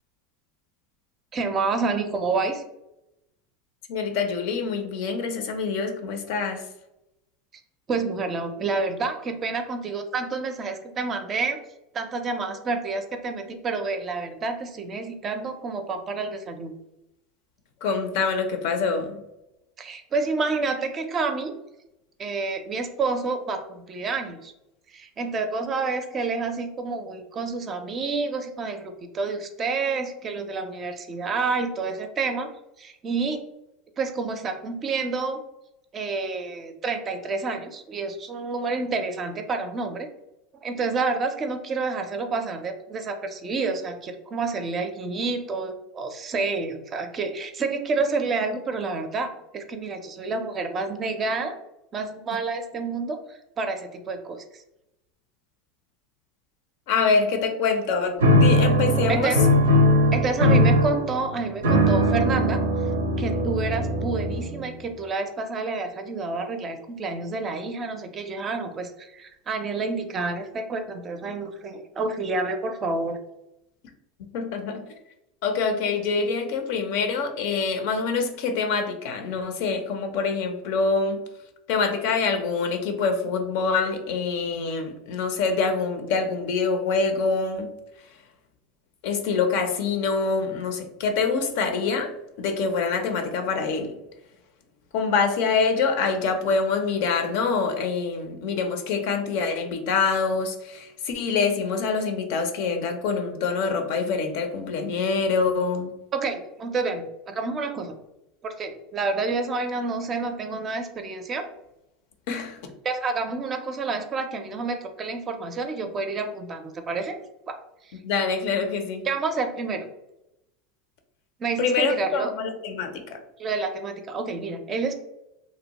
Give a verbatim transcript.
¿Qué más, Ani? ¿Cómo vais? Señorita Julie, muy bien, gracias a mi Dios, ¿cómo estás? Pues, mujer, la, la verdad, qué pena contigo, tantos mensajes que te mandé, tantas llamadas perdidas que te metí, pero ve, la verdad te estoy necesitando como pan para el desayuno. Contame lo que pasó. Pues imagínate que Cami, eh, mi esposo, va a cumplir años. Entonces vos sabés que él es así como muy con sus amigos y con el grupito de ustedes, que los de la universidad y todo ese tema. Y pues como está cumpliendo eh, treinta y tres años, y eso es un número interesante para un hombre, entonces la verdad es que no quiero dejárselo pasar de- desapercibido, o sea, quiero como hacerle algo, o sé, o sea, que sé que quiero hacerle algo, pero la verdad es que mira, yo soy la mujer más negada, más mala de este mundo para ese tipo de cosas. A ver, ¿qué te cuento? Di- Empecemos. Entonces, entonces a mí me contó, a mí me contó Fernanda que tú eras buenísima y que tú la vez pasada le habías ayudado a arreglar el cumpleaños de la hija, no sé qué. Yo, ah, no, pues Ani es la indicada en este cuento, entonces, ay, no sé, auxíliame, por favor. Ok, ok, yo diría que primero, eh, más o menos, ¿qué temática? No sé, como por ejemplo, temática de algún equipo de fútbol, eh, no sé, de algún, de algún videojuego, estilo casino, no sé, ¿qué te gustaría de que fuera la temática para él? Con base a ello, ahí ya podemos mirar, ¿no? Eh, miremos qué cantidad de invitados, si le decimos a los invitados que vengan con un tono de ropa diferente al cumpleañero. Ok, entonces ven, hagamos una cosa, porque la verdad yo de esa vaina no sé, no tengo nada de experiencia. Entonces hagamos una cosa a la vez para que a mí no se me troque la información y yo pueda ir apuntando, ¿te parece? Va. Dale, claro que ¿Qué sí. vamos a hacer primero? Me dices que Primero mirarlo, cogemos la temática. lo de la temática. Ok, mira, él es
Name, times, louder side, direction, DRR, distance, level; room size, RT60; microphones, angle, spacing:
voice 1, 1.3-2.6 7.9-11.6 11.9-16.7 19.8-21.5 22.2-24.5 24.9-32.5 32.8-33.4 34.0-35.4 35.9-40.1 40.6-51.5 51.9-53.2 53.6-54.6 59.1-59.4 60.1-62.6 63.2-73.2 106.1-108.0 108.4-111.5 112.8-117.2 117.5-117.6 119.0-119.9 121.4-122.3 123.4-124.9, right 4 dB, 35° right, 7 dB, 0.4 m, -29 dB
voice 2, 3.9-6.7 17.8-19.2 56.9-59.4 74.3-74.9 75.4-81.2 81.7-87.7 89.0-93.9 94.9-105.9 112.3-112.6 118.0-119.1 121.6-123.2, left 4 dB, 65° left, 6 dB, 0.5 m, -25 dB
sound 1, 58.2-64.7, equal, 90° right, 0.5 m, -20 dB
2.7 x 2.1 x 2.9 m, 0.87 s
hypercardioid pair, 95°, 0 cm